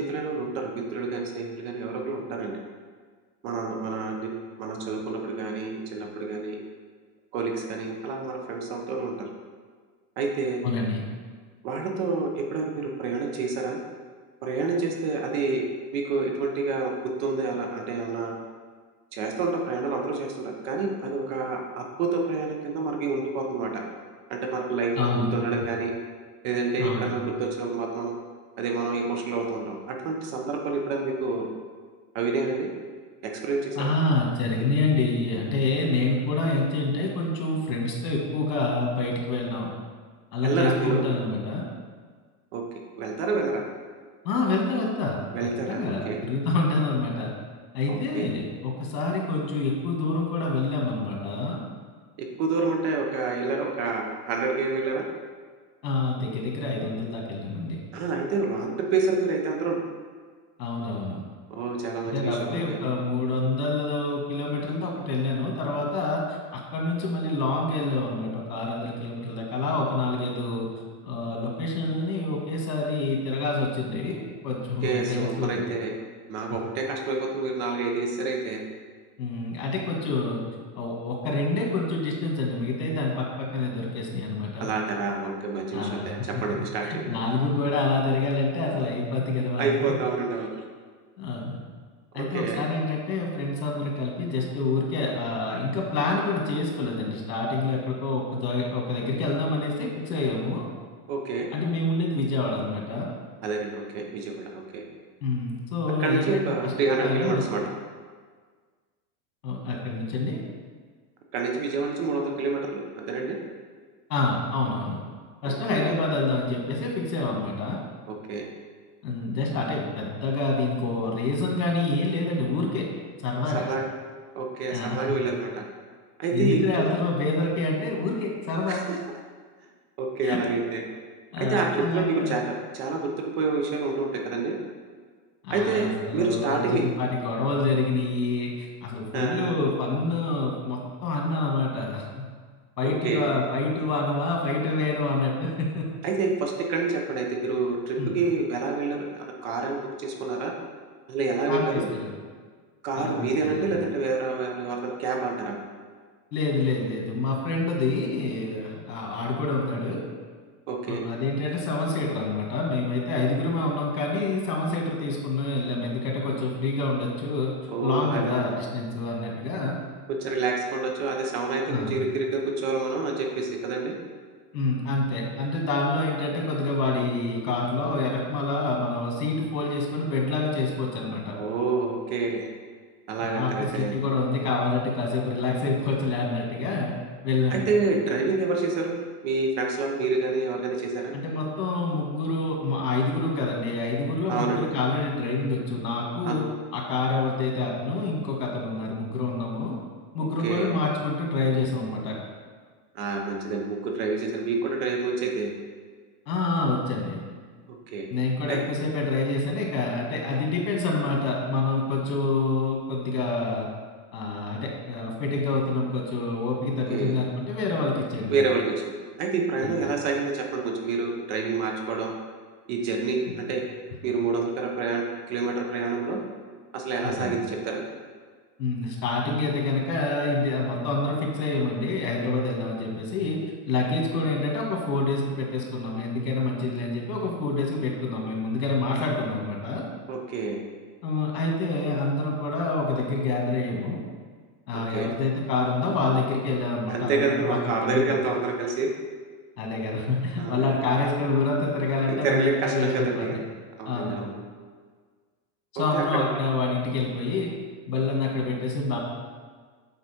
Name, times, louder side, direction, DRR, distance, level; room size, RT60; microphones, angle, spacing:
voice 1, 0.0-2.6 3.4-4.3 4.6-6.6 7.3-9.3 10.2-10.6 11.6-13.8 14.4-15.7 15.9-18.3 19.1-23.8 24.3-25.9 26.4-28.1 28.6-31.5 32.1-32.7 33.2-33.9 40.4-41.0 42.5-42.6 43.0-43.6 45.3-46.2 47.9-48.3 52.2-55.0 57.9-59.8 61.5-62.8 74.8-75.9 76.3-78.6 84.6-87.1 89.6-90.6 92.2-92.6 101.1-101.5 103.4-104.8 106.0-107.6 111.3-113.4 115.4-115.9 118.1-118.5 123.5-123.9 124.3-125.6 126.2-126.8 128.7-128.8 130.0-130.8 131.4-133.1 133.4-134.5 135.5-135.9 136.1-136.8 139.1-139.5 142.8-143.2 146.0-150.5 151.1-151.9 152.8-155.6 160.7-161.0 167.7-168.5 170.1-173.9 181.3-182.5 183.1-184.0 187.5-189.0 189.2-191.1 194.3-194.6 196.2-196.4 200.4-200.7 202.9-205.5 207.9-208.1 208.5-208.6 216.9-217.2 218.3-222.1 222.7-223.6 224.0-226.2 226.7-227.8 240.1-240.6 244.7-245.1 246.9-248.9 250.4-250.7 252.1-253.4 253.8-254.3 255.8-256.3, right 4 dB, 40° right, 2 dB, 0.9 m, -28 dB
voice 2, 10.6-11.0 25.0-25.3 26.8-27.1 33.7-39.7 40.3-41.7 44.2-45.2 45.7-47.3 47.7-51.6 55.8-57.8 60.6-61.2 62.0-70.7 71.0-75.6 76.5-76.6 79.2-80.4 80.8-84.7 85.7-89.7 91.2-91.6 92.1-100.7 101.5-103.1 105.2-107.5 109.4-110.4 114.1-115.0 115.4-117.8 119.0-122.9 123.2-123.6 124.7-125.0 126.3-128.8 130.2-130.4 131.3-132.3 135.4-142.3 142.8-145.9 148.0-148.1 151.5-152.1 153.0-153.9 156.3-160.0 160.9-167.5 167.8-169.8 171.7-171.9 174.5-181.3 183.2-186.9 187.2-187.6 191.1-196.5 196.7-199.8 200.1-202.2 206.3-207.2 208.1-213.7 214.1-218.4 219.6-219.7 223.3-223.4 227.0-227.4 228.6-233.4 233.7-239.8 241.0-244.0 244.7-248.2 249.6-253.4 253.9-254.2 255.7-257.5 257.9-259.0, left 3 dB, 85° left, 0 dB, 2.0 m, -27 dB
8.0 x 4.1 x 4.4 m, 1.5 s
supercardioid pair, 170°, 48 cm